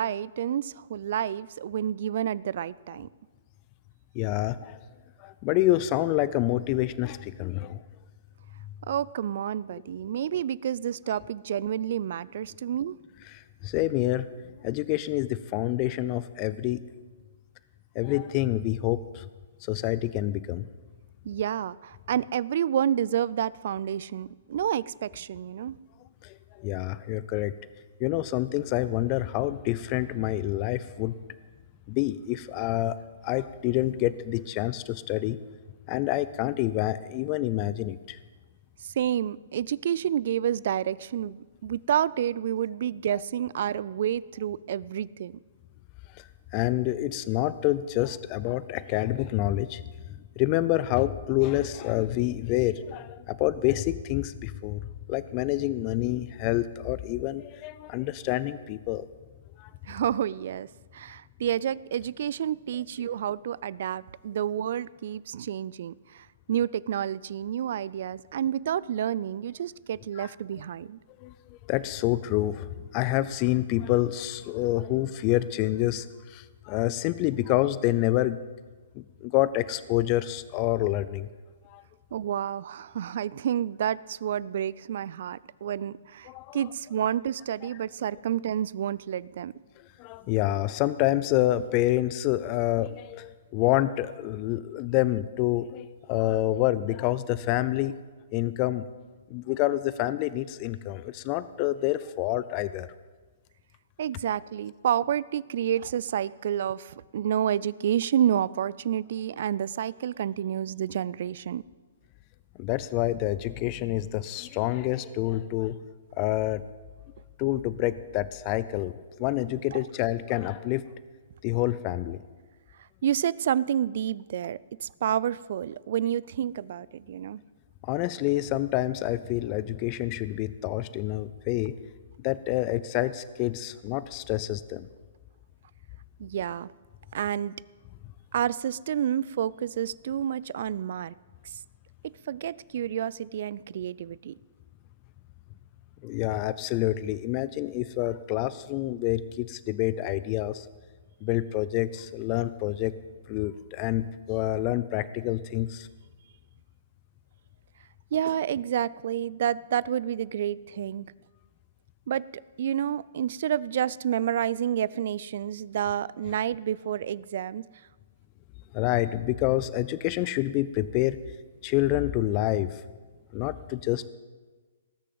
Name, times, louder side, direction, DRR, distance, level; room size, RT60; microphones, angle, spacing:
voice 1, 0.0-3.1 8.9-12.9 21.2-25.8 38.8-45.4 59.9-71.0 82.1-89.5 104.0-111.6 119.7-119.8 123.0-127.4 136.2-136.7 137.1-137.5 138.3-141.1 141.4-141.6 142.0-144.3 158.1-161.1 162.1-162.2 162.6-167.6, right 10 dB, 60° right, 21 dB, 0.4 m, -29 dB
voice 2, 4.1-4.8 5.2-7.8 13.3-16.8 17.9-19.3 19.6-20.7 26.2-27.5 28.0-31.2 31.9-35.4 35.9-38.2 46.1-49.8 50.4-54.8 55.1-59.1 59.6-59.7 70.2-70.3 71.2-71.3 71.7-78.4 79.0-81.3 81.7-81.8 86.3-86.6 90.0-97.9 98.3-98.9 99.3-102.9 112.6-115.8 116.2-116.6 117.4-118.9 119.2-120.8 121.4-122.2 127.8-131.7 132.2-134.9 146.0-150.7 151.2-152.9 153.3-155.9 168.7-171.2 171.6-172.8 173.3-174.1, left 15 dB, 35° left, 16 dB, 0.5 m, -27 dB
18.0 x 6.7 x 7.6 m, 1.4 s
hypercardioid pair, 125°, 0 cm